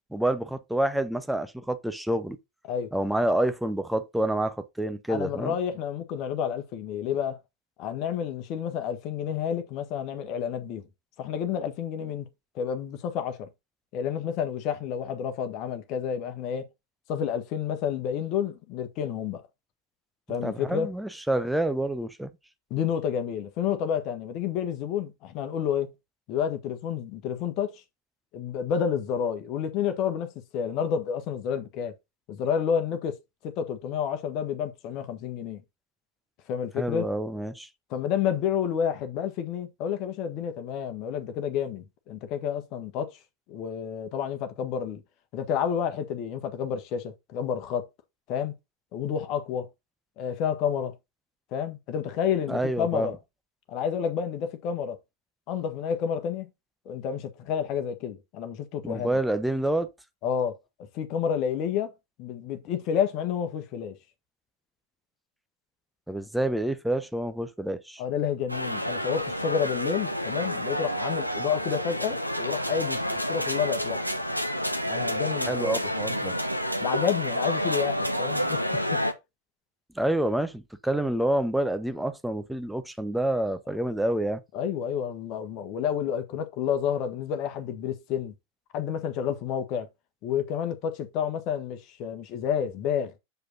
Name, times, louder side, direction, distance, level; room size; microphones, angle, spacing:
voice 1, 0.1-2.4 2.9-5.5 20.4-22.3 36.8-37.7 52.5-53.1 58.8-59.9 66.1-68.0 75.5-76.4 79.9-84.4, right 1 dB, 5° right, 1.0 m, -28 dB
voice 2, 5.1-7.4 7.8-10.8 11.2-12.3 12.5-13.5 13.9-16.7 17.1-19.4 20.3-20.9 22.7-25.9 26.3-27.8 28.3-31.9 32.3-33.2 33.4-35.6 36.5-37.1 37.9-43.2 43.5-45.0 45.3-47.8 48.3-48.5 48.9-49.7 50.2-50.9 51.5-53.2 53.7-55.0 55.5-56.5 56.8-59.1 60.2-60.6 60.9-61.9 62.2-64.0 68.0-74.0 74.9-75.8 76.8-79.0 84.5-88.3 88.7-89.9 90.2-93.1, left 8 dB, 40° left, 1.5 m, -30 dB
sound 1, 68.5-79.1, equal, 90° right, 1.0 m, -29 dB
8.1 x 5.0 x 4.0 m
figure-of-eight pair, 90°, 0 cm